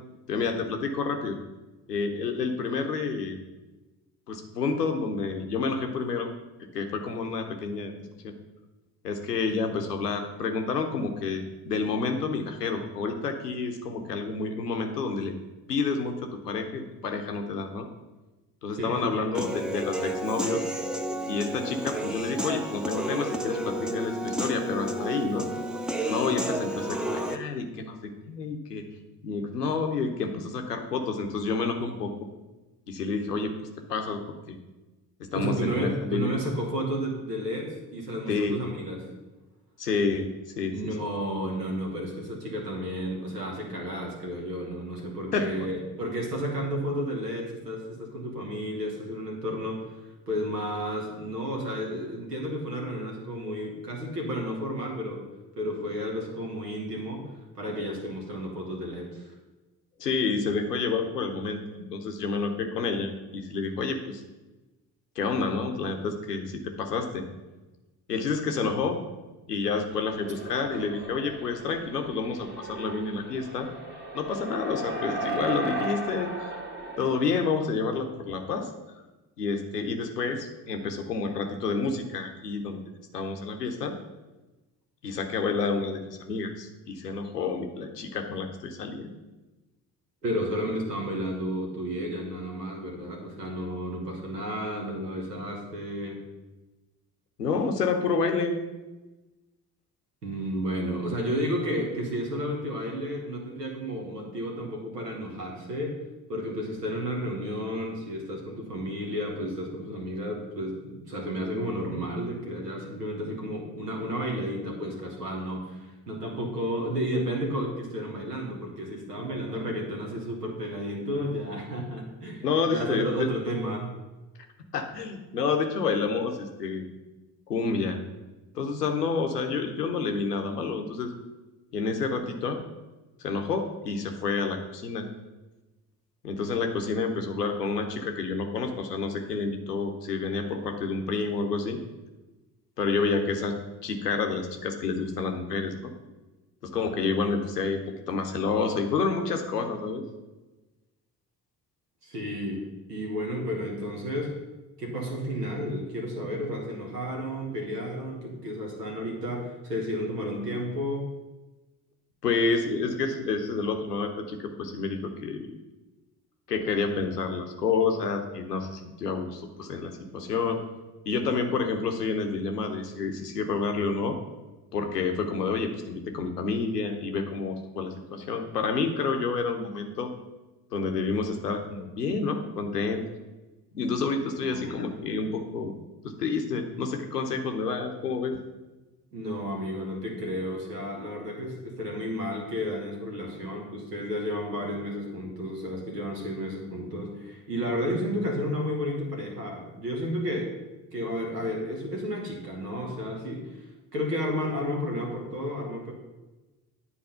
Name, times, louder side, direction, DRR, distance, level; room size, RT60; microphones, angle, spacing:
voice 1, 0.3-1.4 1.9-3.4 4.3-6.3 6.7-7.9 8.2-8.3 9.0-15.3 15.7-17.9 18.6-20.6 21.3-25.5 26.1-28.8 29.2-32.1 32.9-33.5 33.9-34.2 34.5-34.6 35.2-36.4 38.3-38.5 39.8-40.3 40.6-40.7 45.3-45.5 60.0-64.2 65.2-67.2 68.1-69.0 69.5-73.7 74.1-76.3 77.0-78.7 79.4-82.8 83.1-83.9 85.0-89.1 97.4-98.6 122.4-123.3 124.7-126.9 127.5-128.0 128.5-131.1 131.7-132.6 133.2-135.1 136.2-141.8 142.8-143.6 143.8-145.9 146.6-150.0 162.2-165.5 166.5-170.6 171.1-174.2 174.7-180.1 180.7-183.0 183.7-185.7 186.0-188.4, left 4 dB, 90° left, 5 dB, 0.8 m, -29 dB
voice 2, 18.7-19.6 35.3-39.1 40.7-50.0 50.3-55.2 55.6-57.3 57.5-59.3 90.2-96.2 100.2-106.0 106.3-124.0 152.0-154.3 154.8-161.1 184.2-185.0 189.1-200.6 200.9-203.6 203.9-205.9, equal, 90° right, 0 dB, 1.2 m, -32 dB
Human voice / Piano, 19.3-27.4, right 1 dB, ahead, 0.6 m, -31 dB
sound 1, 70.2-71.6 72.1-77.3, right 2 dB, 20° right, 1.6 m, -35 dB
9.8 x 4.1 x 5.5 m, 1.1 s
figure-of-eight pair, 45°, 46 cm